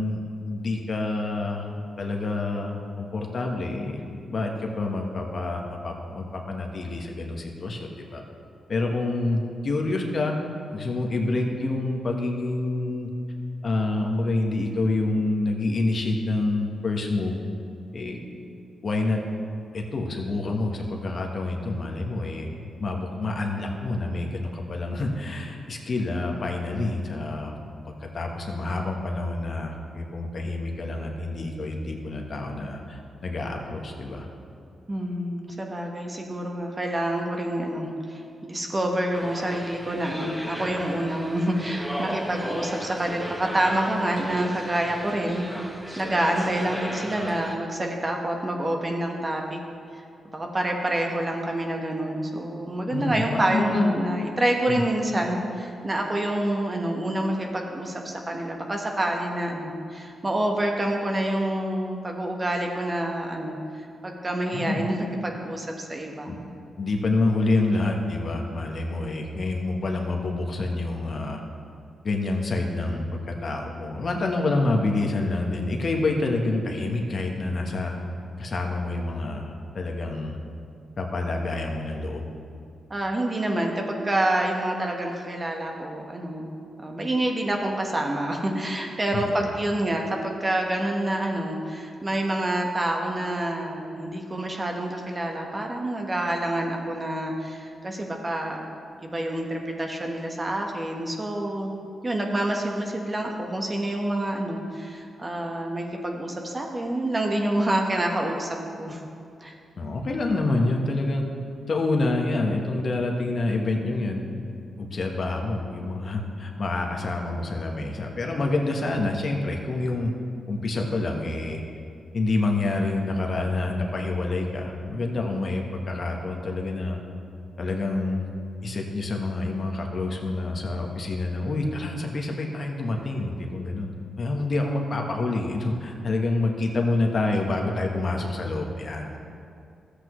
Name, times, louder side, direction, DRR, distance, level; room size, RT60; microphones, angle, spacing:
voice 1, 0.0-8.2 8.7-10.4 10.7-13.1 13.6-17.4 17.9-18.2 18.8-19.2 19.7-27.6 27.9-34.3 52.9-53.9 54.7-54.8 64.5-64.8 66.3-66.4 66.8-71.4 72.0-78.0 78.4-80.4 81.0-82.3 89.1-89.5 109.8-111.2 111.7-114.3 114.8-120.1 120.5-121.6 122.1-127.0 127.6-128.3 128.6-139.2, left 2 dB, 55° left, 2 dB, 1.2 m, -27 dB
voice 2, 34.9-49.6 50.2-63.6 64.0-66.3 82.9-86.5 86.8-98.7 99.0-101.7 102.0-109.0 109.4-109.6, right 1 dB, 30° right, 2 dB, 1.3 m, -27 dB
sound 1, 39.1-47.6, equal, 5° right, 1.1 m, -35 dB
13.5 x 8.1 x 3.2 m, 2.5 s
cardioid pair, 65°, 0 cm